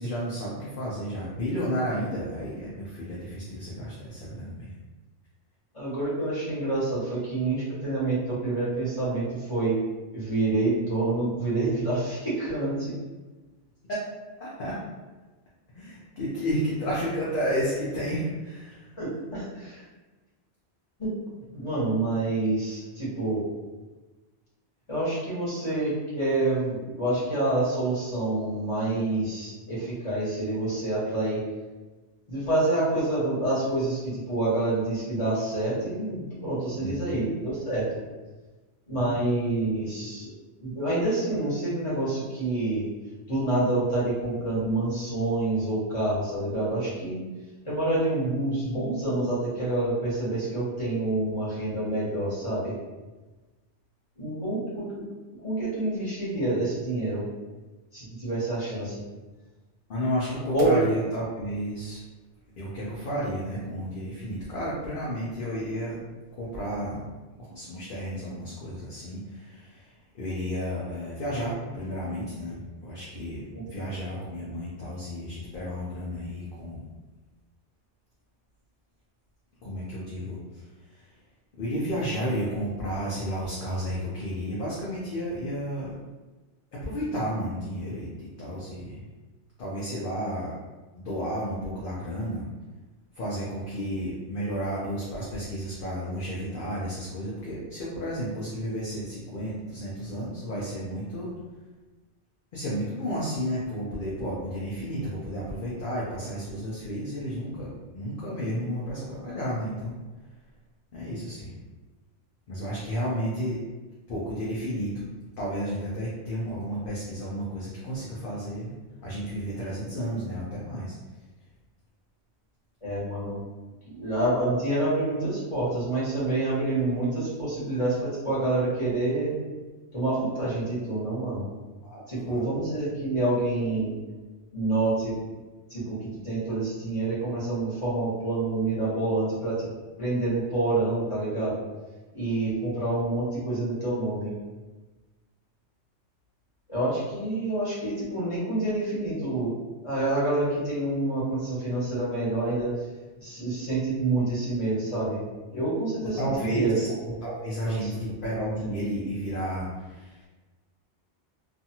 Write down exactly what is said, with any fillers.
Você já não sabe o que fazer já. Bilionário ainda? Aí, é, meu filho, é difícil de você gastar essa grana mesmo. Agora, o que eu achei engraçado foi que instantaneamente o primeiro pensamento foi: virei dono, virei traficante. Que, que, que traficante é esse que tem? Mano, mas, tipo, eu acho que você quer. Eu acho que a solução mais eficaz seria você atrair. De fazer a coisa, as coisas que, tipo, a galera diz que dá certo e pronto, você diz Uhum. aí, deu certo. Mas ainda assim, não seria um negócio que do nada eu estaria comprando mansões ou carros, tá ligado? Acho que demoraria uns bons anos até que a galera percebesse que eu tenho uma renda melhor, sabe? Com, com, com que tu investiria esse dinheiro, se tu tivesse a chance? Mano, eu acho que eu Ou, compraria, talvez. Eu, o que é que eu faria, né? Com o dinheiro infinito. Cara, primeiramente eu iria comprar uns, uns terrenos, algumas coisas assim. Eu iria eh, viajar, primeiramente, né? Eu acho que viajar com minha mãe e tal, e a gente pegar uma grana aí com. Como é que eu digo? Eu iria viajar, eu iria comprar, sei lá, os carros aí que eu queria. Basicamente ia, ia aproveitar, mano, o dinheiro e, e tal, e talvez, sei lá, doar um pouco da grana, fazer com que melhorar os, as pesquisas para longevidade, essas coisas, porque se eu, por exemplo, conseguir viver cento e cinquenta, duzentos anos, vai ser muito, vai ser muito bom assim, né? Porque eu vou poder, pô, o dinheiro é infinito, eu vou poder aproveitar e passar isso pros meus filhos e eles nunca, nunca mesmo vão precisar trabalhar, né? Então, é isso assim. Mas eu acho que realmente, pô, com o dinheiro infinito, talvez a gente até tenha um- alguma pesquisa, alguma coisa que consiga fazer a gente viver trezentos anos, né? Até mais. é, mano, a- o dinheiro abre muitas portas, mas também abre muitas possibilidades pra, tipo, a galera querer tomar vantagem de tu, não, mano? Claro, Tipo, claro. vamos dizer que alguém note, tipo, que tu tem todo esse dinheiro e começa a formar um plano mirabolante pra te prender no porão, tá ligado? E comprar um monte de coisa no teu nome. Eu acho que, eu acho que, tipo, nem com dinheiro infinito, a, a galera que tem uma condição financeira melhor ainda se- sente muito esse medo, sabe? Eu com Ou certeza sentiria, talvez, pô. ou talvez a gente, Mas, tipo, pegar o dinheiro e, e virar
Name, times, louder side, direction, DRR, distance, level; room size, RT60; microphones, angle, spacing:
voice 1, 0.0-4.7 13.9-14.0 14.4-14.8 15.7-18.9 36.8-37.1 38.9-39.1 59.9-62.0 62.6-66.0 66.4-67.1 67.4-76.8 79.6-80.6 80.9-81.0 81.6-85.9 86.7-89.0 89.6-90.5 90.9-92.5 93.1-101.3 102.5-110.0 110.9-111.5 112.5-113.6 114.1-115.0 115.4-118.7 119.0-121.0 131.8-132.4 156.2-160.3, equal, 55° left, -7 dB, 0.7 m, -32 dB
voice 2, 5.7-9.8 10.1-12.9 19.0-19.8 21.5-23.4 24.9-31.4 32.3-38.0 38.9-40.3 40.6-42.8 43.3-47.2 47.6-52.7 54.2-55.0 55.4-57.3 57.9-59.0 60.5-60.9 73.5-73.8 122.8-123.4 123.8-129.3 129.9-131.5 132.1-134.0 134.5-135.1 135.7-139.7 140.0-141.6 142.1-144.3 146.7-149.6 149.8-152.7 153.2-155.2 155.5-156.9 157.6-158.0, right 2 dB, 30° left, -9 dB, 1.1 m, -27 dB
2.6 x 2.4 x 2.8 m, 1.2 s
omnidirectional pair, 1.2 m